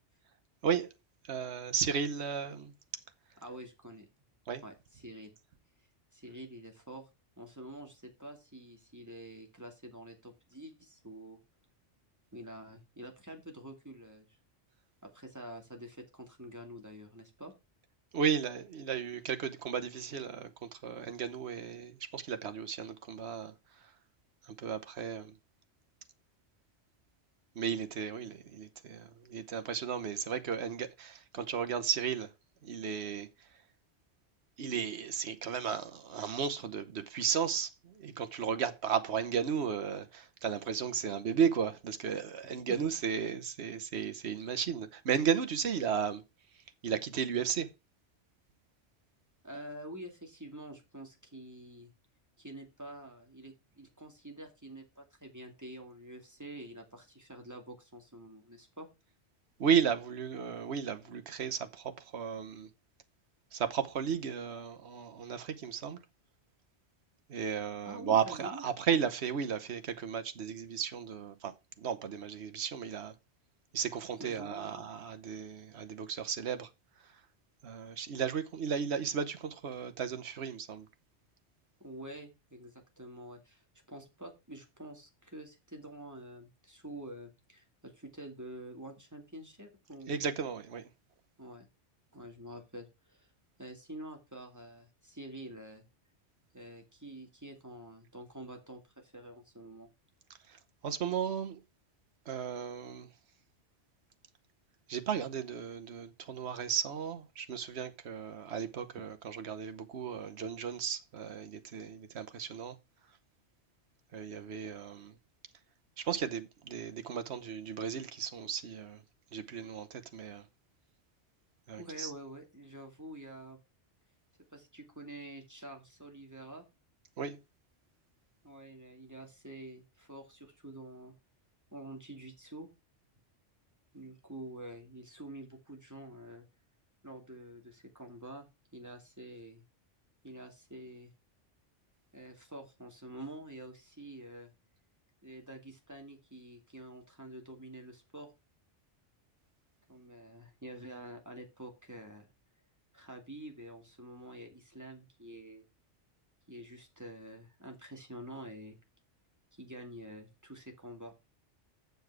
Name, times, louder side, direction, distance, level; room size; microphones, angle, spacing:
voice 1, 1.2-2.7 4.5-4.6 18.1-23.5 24.5-25.3 27.5-32.3 32.6-33.3 34.6-46.2 46.8-47.7 59.6-62.7 63.5-66.0 67.3-73.1 73.7-76.7 77.6-80.9 90.1-90.9 100.5-100.6 100.8-101.6 102.3-103.1 104.9-112.8 114.1-115.1 116.0-119.0 119.3-120.4 121.7-122.1 127.2-127.4, right 7 dB, 65° right, 1.2 m, -34 dB
voice 2, 3.4-4.1 4.6-5.3 6.1-7.0 7.4-11.4 12.3-14.4 15.0-17.5 42.7-42.8 49.4-51.9 52.4-58.9 67.8-68.6 74.2-75.2 81.8-90.2 91.4-91.7 92.1-93.3 93.6-95.8 96.5-99.9 121.8-123.6 124.5-126.6 128.4-131.1 131.7-132.7 133.9-136.5 137.0-138.5 138.7-139.6 140.2-141.1 142.1-144.5 145.2-148.3 149.9-152.3 152.9-155.6 156.5-158.8 159.5-161.1, right 1 dB, 15° right, 2.2 m, -47 dB
7.9 x 7.1 x 4.8 m
omnidirectional pair, 1.2 m